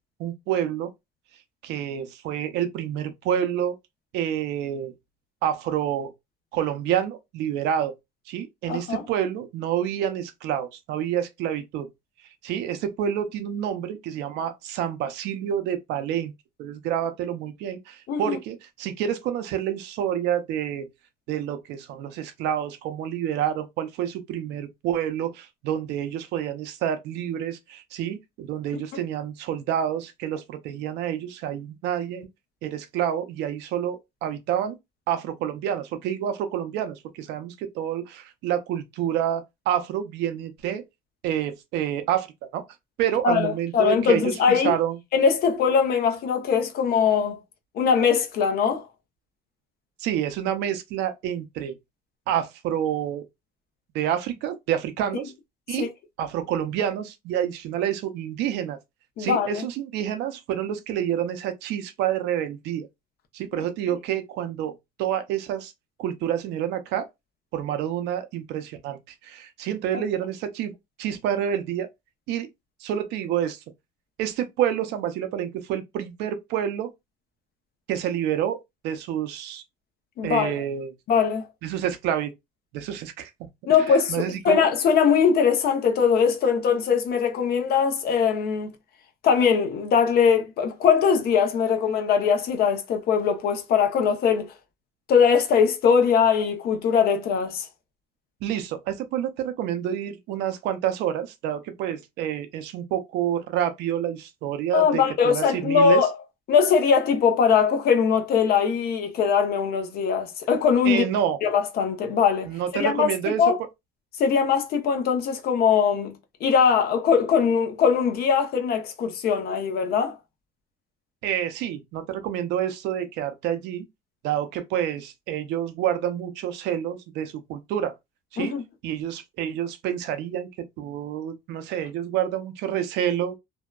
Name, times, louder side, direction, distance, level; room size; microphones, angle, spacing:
voice 1, 0.2-0.9 1.6-3.8 4.1-4.9 5.4-6.1 6.5-7.9 8.3-11.9 12.4-16.3 16.6-20.9 21.3-32.3 32.6-34.8 35.1-40.8 41.2-42.6 43.0-45.0 50.0-51.8 52.3-53.2 53.9-55.3 55.7-55.9 56.2-58.8 59.2-62.9 63.3-65.7 66.0-67.1 67.5-70.7 71.0-71.9 72.3-72.5 72.8-73.6 74.2-76.9 77.9-79.6 80.2-80.9 81.6-82.3 82.7-83.3 83.9-84.6 98.4-106.1 110.8-111.4 112.4-113.4 121.2-123.8 124.2-127.9 128.3-128.5 128.8-133.4, right 10 dB, 85° right, 0.5 m, -28 dB
voice 2, 8.7-9.0 18.1-18.4 28.7-29.0 43.2-44.7 45.1-47.4 47.7-48.9 55.8-55.9 59.2-59.6 80.2-80.5 81.1-81.4 83.6-88.7 89.2-94.5 95.1-97.7 104.7-106.1 106.5-111.1 111.4-113.6 114.2-120.2 128.4-128.6, left 6 dB, 65° left, 0.7 m, -21 dB
2.7 x 2.2 x 2.2 m
cardioid pair, 110°, 17 cm